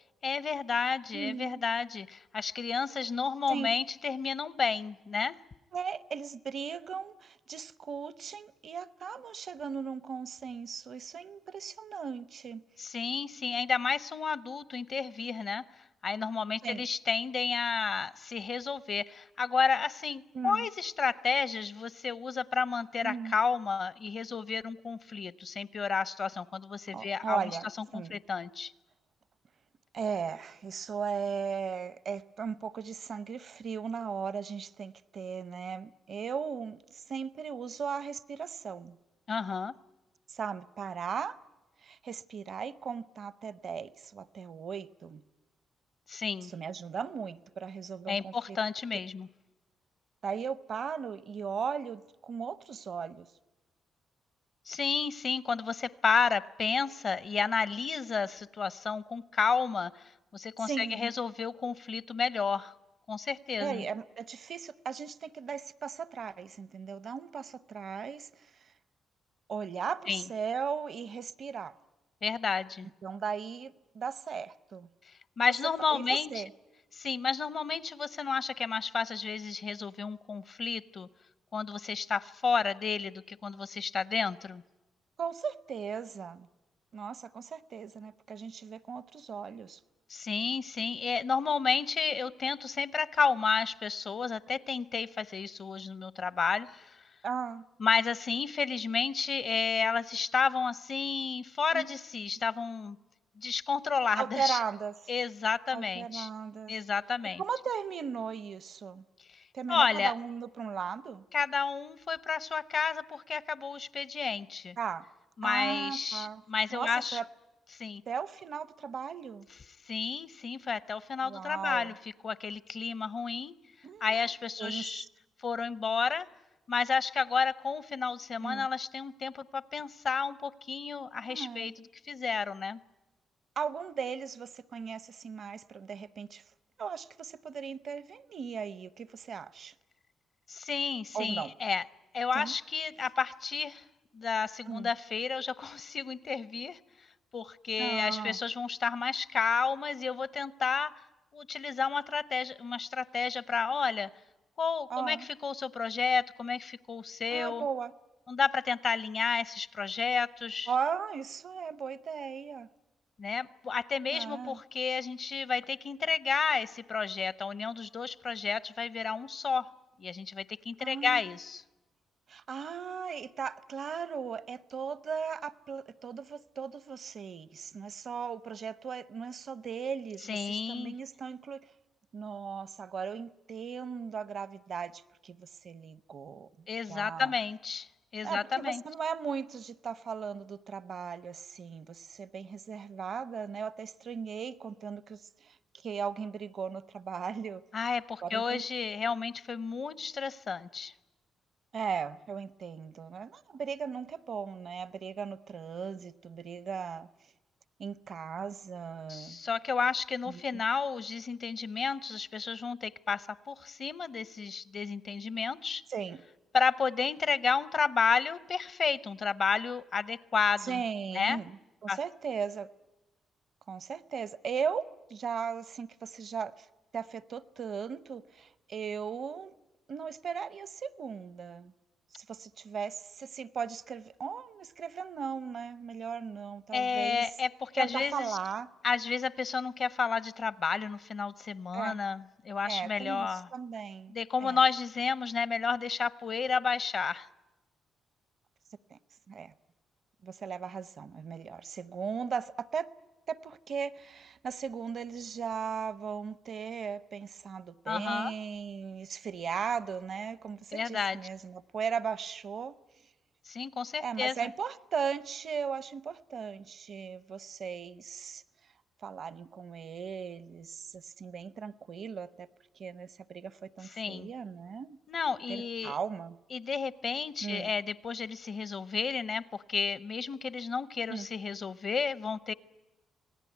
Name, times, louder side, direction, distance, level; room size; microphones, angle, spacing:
voice 1, 0.2-5.4 12.8-15.6 16.0-27.5 27.9-28.7 39.3-39.7 46.1-46.5 48.1-49.3 54.7-59.9 60.3-62.7 63.1-63.8 70.1-70.2 72.2-72.9 75.4-76.4 76.9-81.1 81.5-84.6 90.1-97.0 97.8-103.0 103.4-104.6 105.1-106.3 106.7-107.4 109.3-110.1 111.3-114.8 115.4-117.2 117.7-118.0 119.9-121.9 122.2-123.5 124.0-125.0 125.4-126.3 126.7-131.7 132.1-132.8 140.5-141.8 142.1-143.8 144.1-146.8 147.3-150.9 151.3-154.1 154.6-155.2 155.4-157.7 158.3-160.7 163.2-169.7 170.0-171.6 180.3-180.9 186.7-187.9 188.1-188.8 197.7-200.9 209.1-215.8 216.5-220.8 221.1-221.4 221.9-222.0 236.7-238.4 238.8-243.5 244.1-247.3 257.9-258.3 260.7-261.2 263.5-264.4 274.0-274.3 275.1-276.0 276.5-282.5, left 5 dB, 55° left, 0.8 m, -31 dB
voice 2, 1.1-1.6 3.5-3.7 5.7-12.6 16.6-16.9 20.3-20.7 23.0-23.3 26.9-27.7 27.9-28.1 29.9-39.0 40.3-41.4 41.8-45.2 46.4-48.6 48.9-49.0 50.2-53.3 60.6-61.0 63.6-68.7 69.5-71.8 73.0-74.9 75.9-76.5 85.2-86.5 86.9-89.8 97.2-97.6 101.7-101.9 104.2-104.9 105.7-106.8 107.4-109.0 109.5-111.2 114.8-115.1 115.4-116.4 116.7-117.3 118.1-119.5 121.2-121.9 123.8-124.2 124.6-125.1 128.4-128.7 131.3-131.7 133.6-136.4 136.8-139.7 141.1-141.5 142.3-142.5 144.7-144.9 147.8-148.4 154.9-155.3 157.3-158.0 160.7-162.7 164.1-164.6 170.8-171.2 172.3-181.6 182.1-187.3 188.2-197.6 198.2-198.6 201.7-207.1 207.8-209.4 210.3-210.6 215.9-216.2 220.6-222.7 223.7-224.8 225.1-226.7 226.9-229.5 229.9-231.7 232.1-237.3 237.8-238.7 241.7-242.0 242.7-244.6 248.9-249.0 249.3-249.5 250.2-252.9 253.3-262.8 264.0-268.4 269.0-272.5 272.7-275.0 275.5-276.4 277.4-277.7 281.1-281.3, right 6 dB, 60° right, 0.7 m, -37 dB
26.5 x 18.5 x 9.3 m
supercardioid pair, 60°, 0 cm